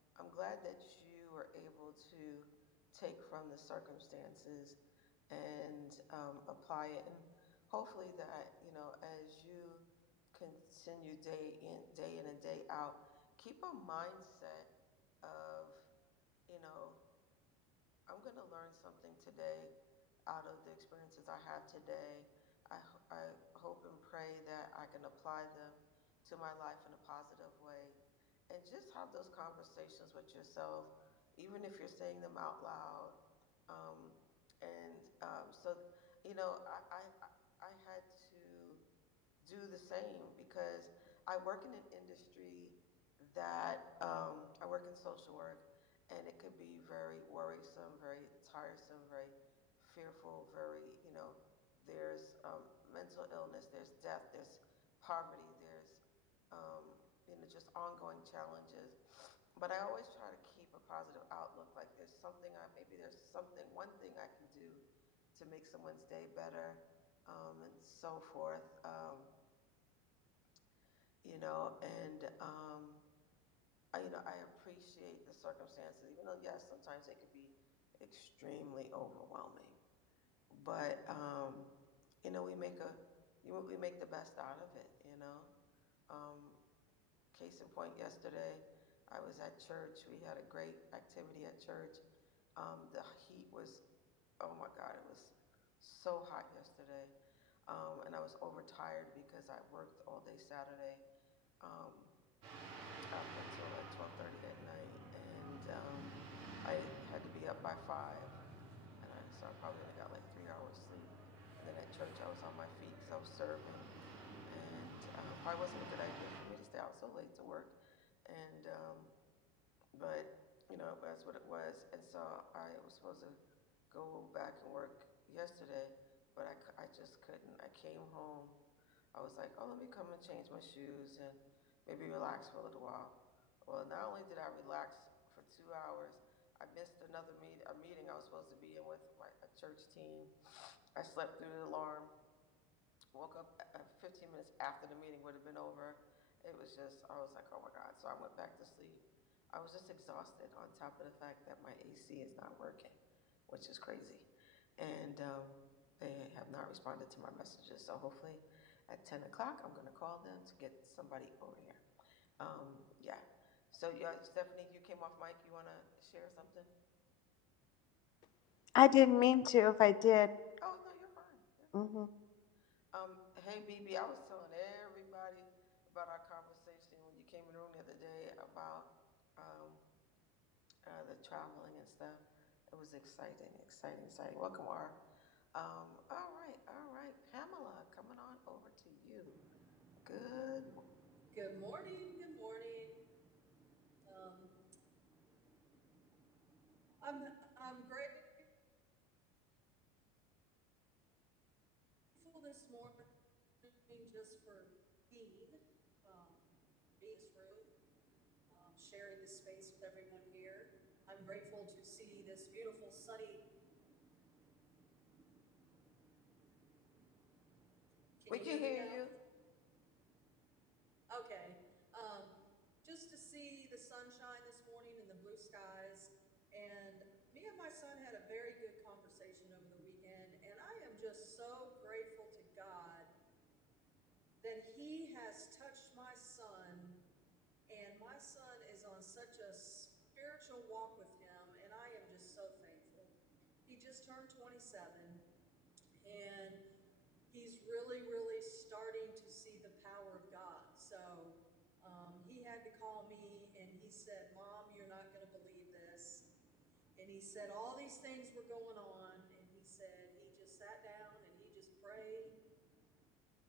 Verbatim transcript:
I'm glad that you were able to take from the circumstances and um, apply it, and hopefully that, you know, as you continue day in, day in and day out, keep a mindset of, you know, I'm going to learn something today out of the experiences I have today. I, I hope and pray that I can apply them to my life in a positive way, and just have those conversations with yourself, even if you're saying them out loud. Um, and um, so, you know, I, I, I had to do the same because I work in an industry that, um, I work in social work, and it could be very worrisome, very tiresome, very fearful, very, you know, there's um, mental illness, there's death, there's poverty, there's, um, you know, just ongoing challenges. But I always try to keep a positive outlook, like there's something, I, maybe there's something, one thing I can do to make someone's day better, um, and so forth. Um, you know, and um, I, you know, I appreciate the circumstances, even though, yes, sometimes they could be extremely overwhelming. But, um, you know, we make a, we make the best out of it, you know. Um, case in point, yesterday, I was at church. We had a great activity at church. Um, the heat was, oh my God, it was so hot yesterday. Um, and I was overtired because I worked all day Saturday, um, up until like twelve thirty at night. And um, I had to be up by five. And I, so I probably only got like three hours sleep. And then at church, I was on my feet because I was serving. And um, probably wasn't a good idea for me to stay out so late to work. And, um, but, you know, that's what it was. And so I was supposed to go back and work yesterday, but I, I just couldn't. I came home. I was like, oh, let me come and change my shoes and maybe relax for a little while. Well, not only did I relax for two hours, I missed another meet, a meeting I was supposed to be in with my a church team. I slept through the alarm, woke up fifteen minutes after the meeting would have been over. It was just, I was like, oh my God. So I went back to sleep. I was just exhausted on top of the fact that my A C is not working, which is crazy. And um, they have not responded to my messages. So hopefully at ten o'clock, I'm gonna call them to get somebody over here. Um, yeah. So yeah, Stephanie, you came off mic. You wanna share something? I didn't mean to. If I did. Oh no, you're fine. You're fine. Mm-hmm. Um, hey, B B, I was telling everybody about our conversation when you came in the room the other day about um, uh, the traveling and stuff. It was exciting, exciting, exciting. Welcome, R. Um, all right, all right. Pamela, coming on over to you. Good. Good morning, good morning. Um, I'm, I'm grateful this morning just for being, um, being in this room, um, sharing this space with everyone here. I'm grateful to see this beautiful sunny. Can we you can hear you. Okay. Um, just to see the sunshine this morning and the blue skies. And me and my son had a very good conversation over the weekend, and I am just so grateful to God that He has touched my son, and my son is on such a spiritual walk with Him, and I am just so thankful. He just turned twenty-seven, and he's really, really starting to see the power of God. So um, he had to call me, and he said, Mom, you're not going to believe this. And he said all these things were going on, and he said he just sat down and he just prayed,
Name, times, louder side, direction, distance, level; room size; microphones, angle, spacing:
voice 1, 0.2-2.5 2.9-9.8 10.3-14.7 15.2-15.9 16.5-17.0 18.1-19.7 20.3-22.2 22.6-25.8 26.2-28.0 28.5-31.1 31.4-33.1 33.7-34.1 34.6-37.1 37.6-38.8 39.4-42.7 43.2-45.6 46.1-49.3 49.8-51.3 51.8-54.6 55.0-56.0 56.5-57.0 57.3-64.8 65.4-66.8 67.3-69.3 71.2-73.0 73.9-77.5 78.0-79.8 80.5-81.7 82.2-83.0 83.4-85.5 86.1-86.6 87.3-88.6 89.1-91.9 92.6-93.8 94.4-95.3 95.8-97.1 97.4-101.0 101.6-102.1 103.1-108.4 109.0-111.1 111.6-113.9 114.5-119.1 119.9-120.3 120.7-123.4 123.9-124.9 125.3-125.9 126.4-128.6 128.9-131.4 131.9-133.1 133.7-136.2 136.6-142.1 143.1-143.5 143.7-149.0 149.5-153.0 153.5-155.6 156.0-166.7 170.6-171.9 172.9-175.5 175.9-178.8 179.4-179.8 180.8-182.5 182.7-189.3 190.1-190.8 218.3-219.1, left 11 dB, 85° left, 1.1 m, -51 dB
sound 1, 102.4-116.4, right 2 dB, 30° right, 3.1 m, -53 dB
voice 2, 168.7-170.4 171.7-172.1, left 13 dB, 25° left, 0.3 m, -28 dB
voice 3, 189.3-198.2 202.1-203.1 203.6-204.7 205.1-219.0 219.5-263.1, right 3 dB, 15° right, 1.3 m, -56 dB
26.0 x 9.0 x 4.5 m
supercardioid pair, 175°, 17 cm